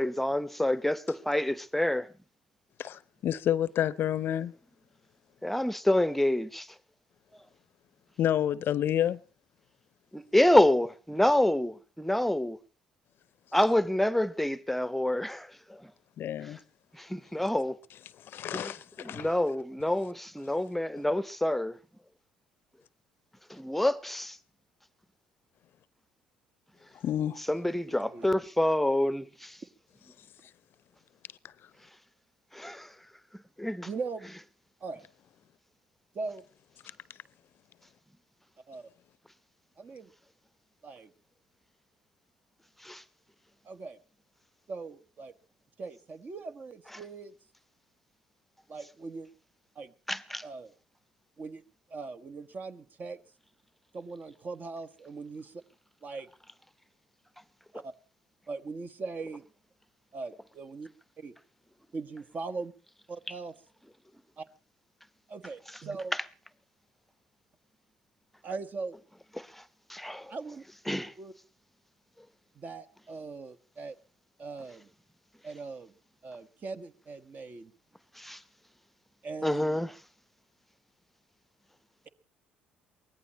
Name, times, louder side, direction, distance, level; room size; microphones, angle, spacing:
voice 1, 0.0-2.1 5.4-6.7 10.1-12.6 13.5-15.9 16.4-16.6 16.9-17.8 18.5-21.8 23.5-24.4 27.4-29.6 32.5-32.9 33.6-33.9 42.8-43.0 50.1-50.4 66.1-66.2 69.4-69.6 69.9-70.3 70.9-71.1 78.2-78.4 79.4-79.9, left 1 dB, 5° left, 0.9 m, -27 dB
voice 2, 2.8-4.5 8.2-9.2 16.2-16.6 18.3-19.3 27.0-27.4, left 10 dB, 55° left, 0.7 m, -29 dB
voice 3, 27.6-28.3 33.8-34.2 34.8-35.1 36.1-36.4 38.7-38.9 39.8-40.1 40.8-41.1 43.6-44.0 44.7-45.3 45.8-47.3 48.7-49.3 49.7-49.9 50.4-50.7 51.4-51.6 51.9-53.2 53.9-55.6 56.0-56.3 57.7-57.9 58.5-59.4 60.1-60.9 61.2-61.3 61.9-62.7 63.1-63.5 64.4-64.5 65.3-66.1 68.4-69.0 70.3-70.6 71.2-71.3 72.5-74.0 74.4-74.9 75.4-75.9 76.2-77.7 79.2-79.8, right 4 dB, 40° right, 1.3 m, -40 dB
23.5 x 18.5 x 3.0 m
hypercardioid pair, 55°, 5 cm